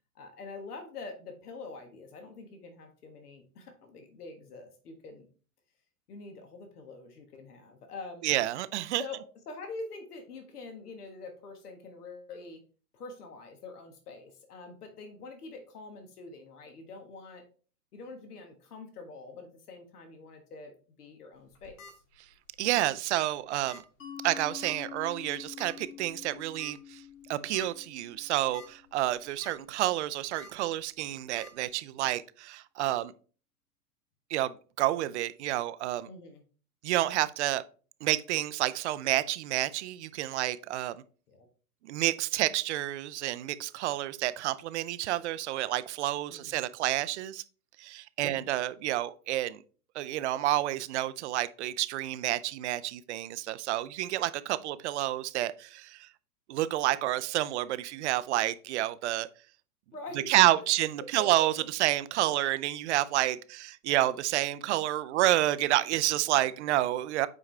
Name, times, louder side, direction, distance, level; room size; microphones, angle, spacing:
voice 1, 0.1-5.3 6.1-8.2 9.0-12.6 12.9-17.4 17.9-20.7 21.0-21.9 36.0-36.4 41.3-41.5 46.3-46.6 48.2-48.5 59.9-60.3 61.2-61.4, left 3 dB, 75° left, 1.7 m, -45 dB
voice 2, 8.2-9.0 22.6-23.8 24.2-27.0 27.3-33.1 34.3-36.1 36.8-37.6 38.0-41.0 41.8-47.4 47.8-49.6 49.9-56.1 56.5-59.3 60.3-67.3, right 15 dB, 50° right, 0.5 m, -29 dB
sound 1, 21.5-21.9 22.7-23.0 23.2-23.3 23.7-23.8 24.6-24.9 25.6-25.7 26.6-26.7 27.2-27.3 27.5-27.7 28.3-28.7 29.1-29.5 30.4-30.5 31.4-31.5, left 4 dB, 55° left, 2.5 m, -48 dB
Mallet percussion, 24.0-29.4, left 9 dB, 25° left, 1.5 m, -47 dB
7.4 x 4.7 x 3.3 m
hypercardioid pair, 115°, 46 cm